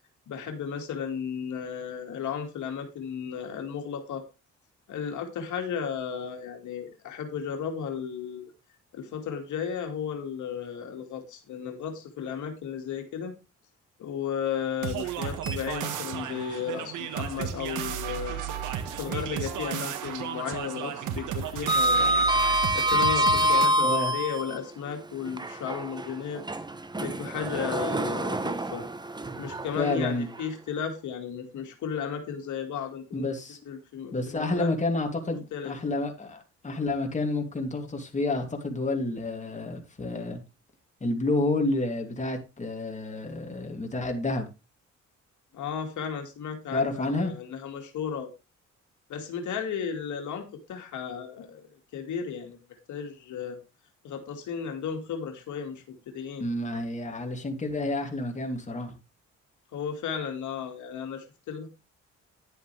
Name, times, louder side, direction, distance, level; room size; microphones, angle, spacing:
voice 1, 0.3-4.2 4.9-8.5 8.9-13.3 14.0-18.4 19.0-22.3 22.7-26.4 27.0-28.9 29.4-33.3 33.7-34.7 35.5-35.7 45.5-48.3 49.1-51.7 51.9-52.6 52.9-53.6 54.0-56.5 59.7-61.7, left 7 dB, 75° left, 2.2 m, -34 dB
sound 1, 14.8-23.7, right 9 dB, 80° right, 1.6 m, -34 dB
Sliding door, 15.3-16.3 16.7-16.8 18.5-19.6 19.8-20.2 20.5-24.6 25.2-30.4, right 1 dB, 15° right, 1.0 m, -27 dB
voice 2, 23.8-24.1 29.8-30.3 33.1-33.6 34.1-40.4 41.0-44.5 46.7-47.3 56.4-58.9, left 2 dB, 25° left, 2.9 m, -29 dB
11.0 x 7.8 x 3.4 m
cardioid pair, 90°, 30 cm